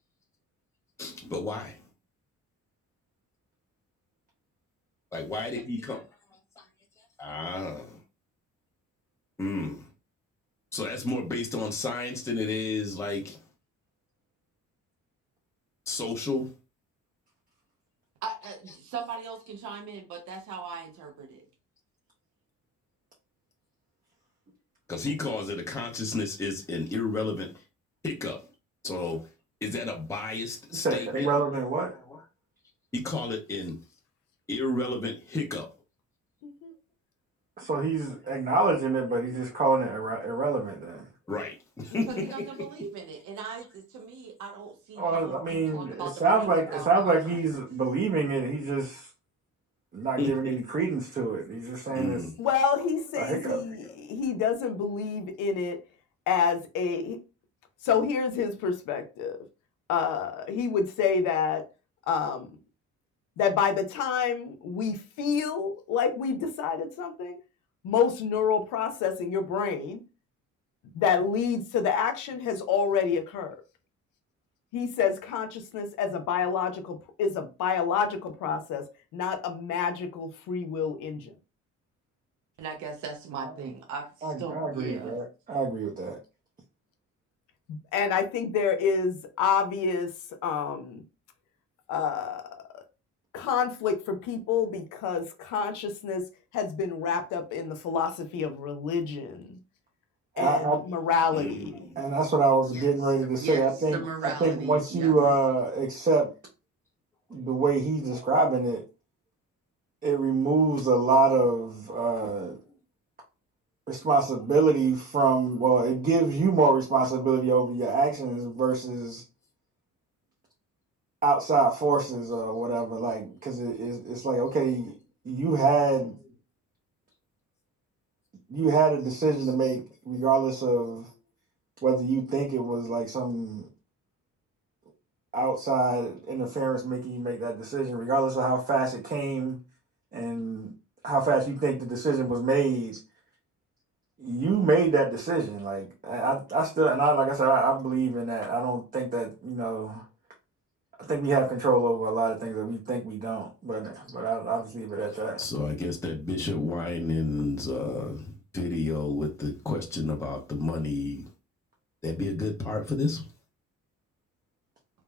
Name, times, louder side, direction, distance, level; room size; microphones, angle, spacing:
voice 1, 1.0-1.8 5.1-6.0 6.6-6.7 7.2-8.0 9.4-9.9 10.7-13.4 15.9-16.5 18.7-18.8 24.9-27.6 28.0-28.4 28.8-29.2 29.6-31.6 31.9-32.3 32.9-33.8 34.5-35.6 38.1-38.2 39.1-39.6 40.0-40.6 40.9-41.0 41.3-42.9 45.4-45.6 46.0-46.1 46.6-47.6 50.2-50.6 51.2-51.3 51.6-52.4 53.5-54.0 101.3-102.2 102.7-104.4 104.6-105.3 107.3-107.5 108.1-108.2 110.3-110.7 111.1-111.4 118.1-118.2 122.6-122.7 124.9-125.0 125.9-126.0 128.8-128.9 129.4-129.6 155.4-161.3 162.0-163.3, left 3 dB, 10° left, 0.6 m, -33 dB
voice 2, 18.2-21.4 42.1-47.2 47.5-47.6 82.6-85.2 103.4-105.1, right 5 dB, 70° right, 0.7 m, -38 dB
voice 3, 30.8-31.9 37.6-41.1 45.0-49.1 49.9-52.2 53.2-53.6 84.2-86.2 100.4-100.8 102.0-104.0 104.4-106.3 107.3-108.8 110.0-112.6 113.9-119.2 121.2-124.9 125.3-126.1 128.5-131.1 131.8-133.7 135.3-139.6 140.1-140.7 141.0-143.0 144.2-150.0 151.0-155.4, right 3 dB, 30° right, 0.6 m, -26 dB
voice 4, 36.4-36.7 41.9-42.3 52.4-55.8 56.3-57.2 57.8-59.4 59.9-61.6 62.1-62.5 63.4-67.4 67.8-70.0 70.9-73.6 74.7-78.8 79.1-81.3 87.7-90.1 90.4-91.0 91.9-92.4 92.7-92.8 93.3-96.2 96.5-99.6 100.4-101.7, left 6 dB, 90° left, 0.6 m, -28 dB
3.3 x 2.0 x 2.3 m
cardioid pair, 90°, 30 cm